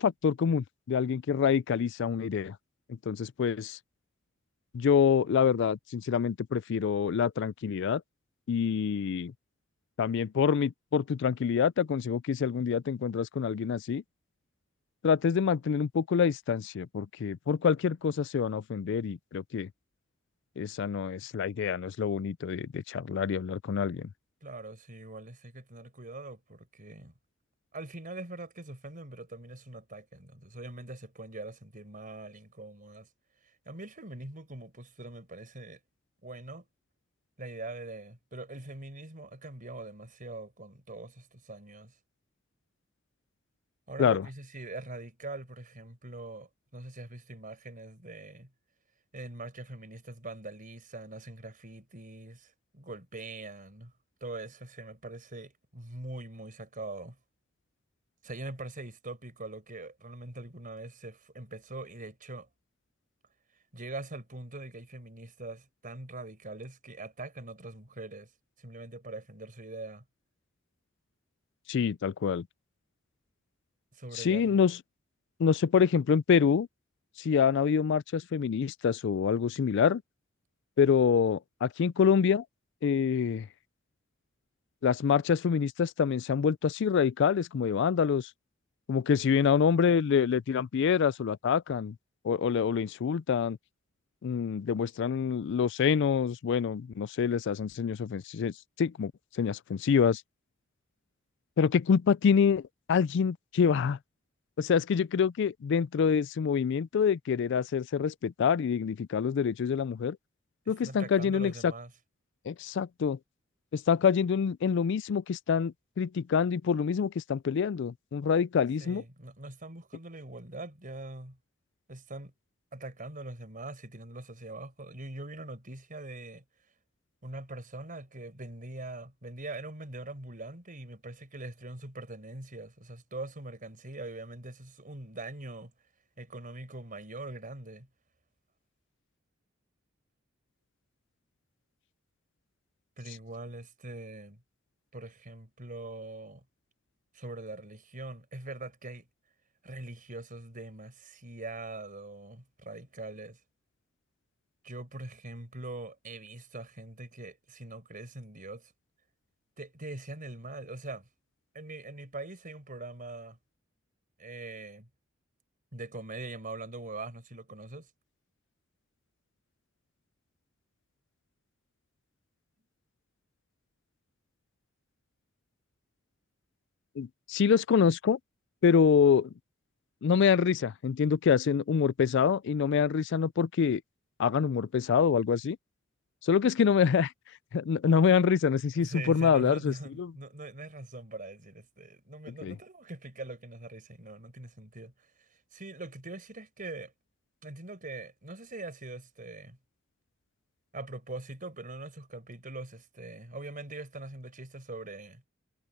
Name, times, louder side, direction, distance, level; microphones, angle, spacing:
voice 1, 0.0-2.6 3.1-3.8 4.7-8.0 8.5-9.3 10.0-14.0 15.0-19.7 20.6-24.1 44.0-44.2 71.7-72.5 74.1-74.8 75.4-76.7 77.2-80.0 80.8-82.4 82.8-83.5 84.8-88.3 88.9-91.9 92.2-93.6 94.2-98.5 98.8-99.1 99.4-100.2 101.6-104.0 104.6-110.2 110.7-111.7 112.5-113.2 113.7-119.0 177.0-178.2 178.6-179.3 180.0-183.8 184.2-185.6 186.2-187.1 187.5-190.1 192.4-192.5, left 7 dB, 65° left, 0.4 m, -26 dB
voice 2, 24.4-27.1 27.7-33.1 33.7-35.8 36.2-36.7 37.4-41.9 43.9-48.5 49.1-53.9 54.2-57.2 58.2-62.5 63.7-68.3 68.6-70.0 73.9-74.6 110.6-111.9 118.8-121.4 121.9-122.3 122.7-126.4 127.2-135.7 136.2-137.9 143.0-144.4 144.9-146.4 147.1-149.1 149.6-153.4 154.6-158.7 159.6-161.1 161.5-163.4 164.2-164.9 165.7-167.9 188.7-196.9 197.4-199.6 200.7-205.2, right 2 dB, 45° right, 4.7 m, -43 dB
head